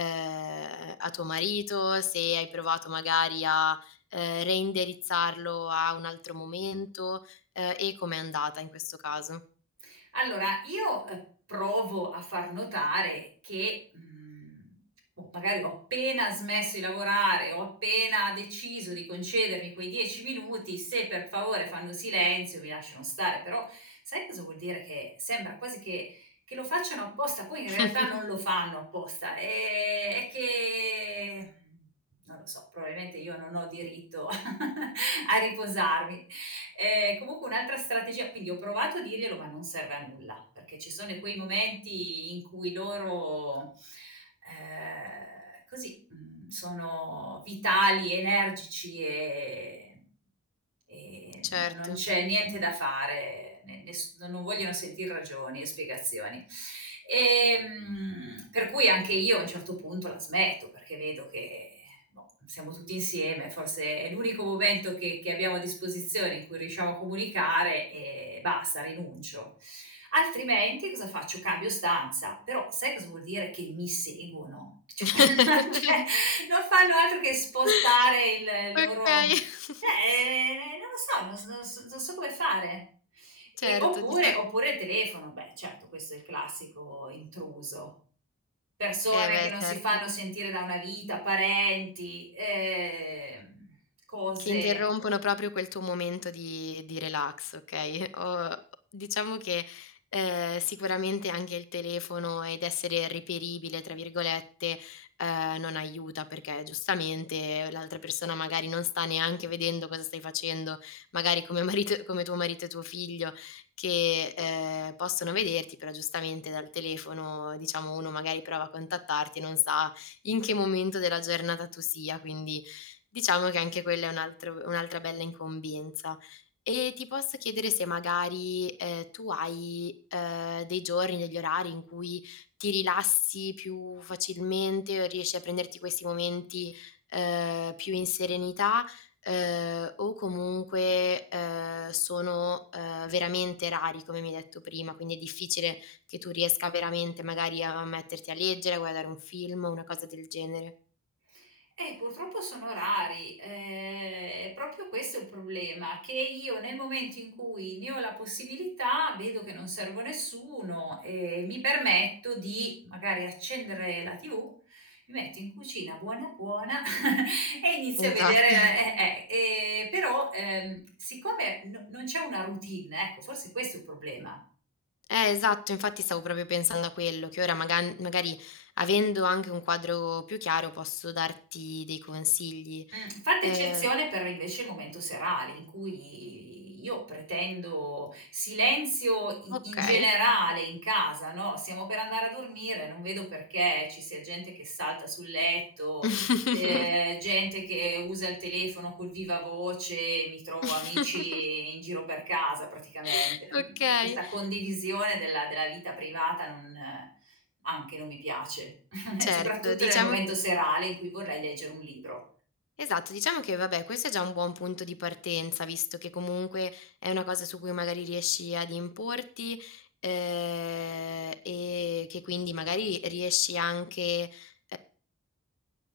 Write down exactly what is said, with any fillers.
ehm, a tuo marito, se hai provato magari a, ehm, reindirizzarlo a un altro momento, ehm, e com'è andata in questo caso. Allora, io, uhm, provo a far notare che, mhmm, o magari ho appena smesso di lavorare, ho appena deciso di concedermi quei dieci minuti, se per favore fanno silenzio mi lasciano stare. Però sai cosa vuol dire? Che sembra quasi che che lo facciano apposta, poi in realtà non lo fanno apposta, ehm, è che, mhmm, non lo so, probabilmente io non ho diritto a riposarmi. Ehm, comunque un'altra strategia, quindi ho provato a dirglielo, ma non serve a nulla, perché ci sono quei momenti in cui loro, ehm, così, mhmm, sono vitali, energici e e no non Certo. c'è niente da fare, ne ness non vogliono sentir ragioni e spiegazioni. Ehm, per cui anche io a un certo punto la smetto, perché vedo che, boh, siamo tutti insieme, forse è l'unico momento che che abbiamo a disposizione in cui riusciamo a comunicare e basta, rinuncio. Altrimenti cosa faccio? Cambio stanza, però sai cosa vuol dire? Che mi seguono, cioè cioè non fanno altro che spostare il loro Okay. eh, non lo so, non s non s non so come fare. E Certo, ti oppure se oppure il telefono, beh certo, questo è il classico intruso. Eh Persone che beh, non si certo. fanno sentire da una vita, parenti, ehm, Che cose interrompono proprio quel tuo momento di di relax, okay. O diciamo che, ehm, sicuramente anche il telefono ed essere "reperibile" tra virgolette, ehm, non aiuta, perché giustamente l'altra persona magari non sta neanche vedendo cosa stai facendo, magari come marito come tuo marito e tuo figlio che, ehm, possono vederti, però giustamente dal telefono, diciamo, uno magari prova a contattarti e non sa in che momento della giornata tu sia, quindi diciamo che anche quella è un altro un'altra bella incombenza. E ti posso chiedere se magari, ehm, tu hai, ehm, dei giorni, degli orari in cui ti rilassi più facilmente o riesci a prenderti questi momenti, ehm, più in serenità, ehm, o comunque, ehm, sono, ehm, veramente rari, come mi hai detto prima, quindi è difficile che tu riesca veramente magari a metterti a leggere, a guardare un film, una cosa del genere? Eh, purtroppo sono rari. Ehm, è proprio questo il problema, che io nel momento in cui ne ho la possibilità, vedo che non servo a nessuno e mi permetto di magari accendere la T V, mi metto in cucina buona buona e inizio a vedere Esatto. eh, eh, ehm, però, ehm, siccome no non c'è una routine, ecco, forse questo è il problema. Eh, esatto, infatti stavo proprio pensando a quello, che ora magan magari avendo anche un quadro più chiaro posso darti dei consigli. Mh, fate Ehm eccezione per invece il momento serale, in cui io pretendo silenzio i in Okay. generale in casa, no, stiamo per andare a dormire, non vedo perché ci sia gente che salta sul letto, ehm, gente che usa il telefono col vivavoce, mi trovo amici in giro per casa praticamente. Mhmm, Okay. questa condivisione della della vita privata non anche non mi piace, Certo, soprattutto nel diciamo momento serale in cui vorrei leggere un libro. Esatto, diciamo che vabbè, questo è già un buon punto di partenza, visto che comunque è una cosa su cui magari riesci ad importi, ehm, e che quindi magari riesci anche, ehm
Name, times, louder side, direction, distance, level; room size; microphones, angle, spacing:
voice 1, 0.0-9.4 27.7-28.1 51.4-52.0 75.0-75.9 77.6-78.0 78.7-79.8 83.6-83.9 84.2-84.3 89.1-89.7 94.4-98.6 98.9-126.4 126.7-150.7 168.0-168.7 175.1-183.1 183.4-183.9 189.5-190.1 196.0-196.9 200.6-201.4 203.0-204.4 209.2-210.2 212.8-224.8, left 6 dB, 65° left, 0.6 m, -31 dB
voice 2, 9.8-11.2 11.5-14.6 15.2-31.5 32.3-32.5 32.7-40.4 40.7-50.0 50.9-62.2 62.5-74.7 75.0-75.6 75.9-79.3 79.8-82.8 83.2-87.9 88.8-93.7 94.1-94.8 151.8-174.4 182.9-203.6 204.3-207.1 207.6-212.2, right 1 dB, 65° right, 5.6 m, -31 dB
8.9 x 6.8 x 7.7 m
head